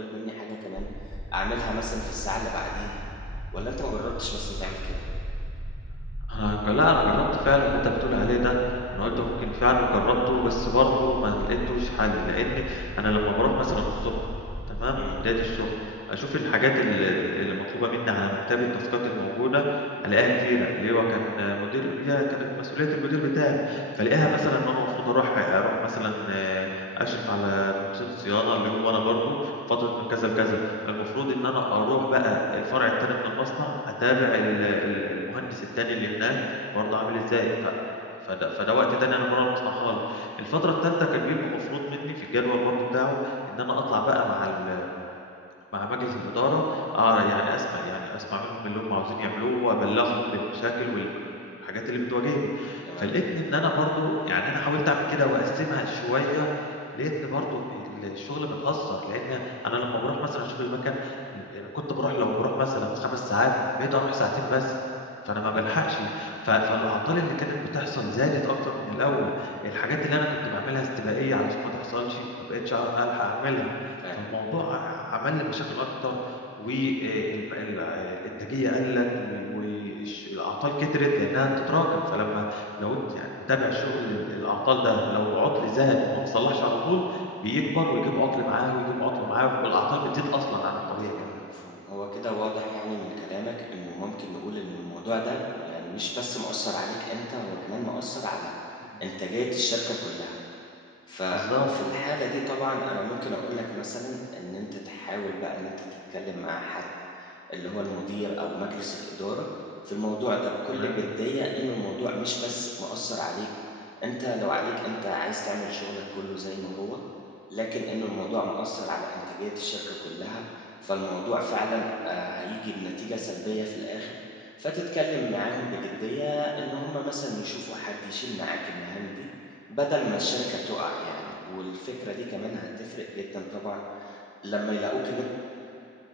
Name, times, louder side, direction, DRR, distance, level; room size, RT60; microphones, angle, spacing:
voice 1, 0.0-3.0 3.5-5.0 9.0-9.3 15.0-15.1 24.2-24.4 52.9-53.1 65.4-65.6 74.0-74.2 90.8-100.4 101.1-106.9 107.2-109.5 109.8-113.5 114.0-117.0 117.5-124.1 124.6-129.3 129.7-135.2, left 1 dB, 25° left, -2 dB, 1.8 m, -32 dB
sound 1, 0.8-15.6, equal, 80° right, 2.8 m, -35 dB
voice 2, 6.3-8.6 8.9-14.1 14.7-26.7 27.0-36.4 36.7-37.7 38.3-44.9 45.7-51.3 51.6-56.5 56.9-63.5 63.8-64.7 65.3-73.7 74.2-91.4 101.4-101.7 110.8-110.9, left 2 dB, 80° left, 1 dB, 1.6 m, -26 dB
18.5 x 16.5 x 4.0 m, 2.7 s
head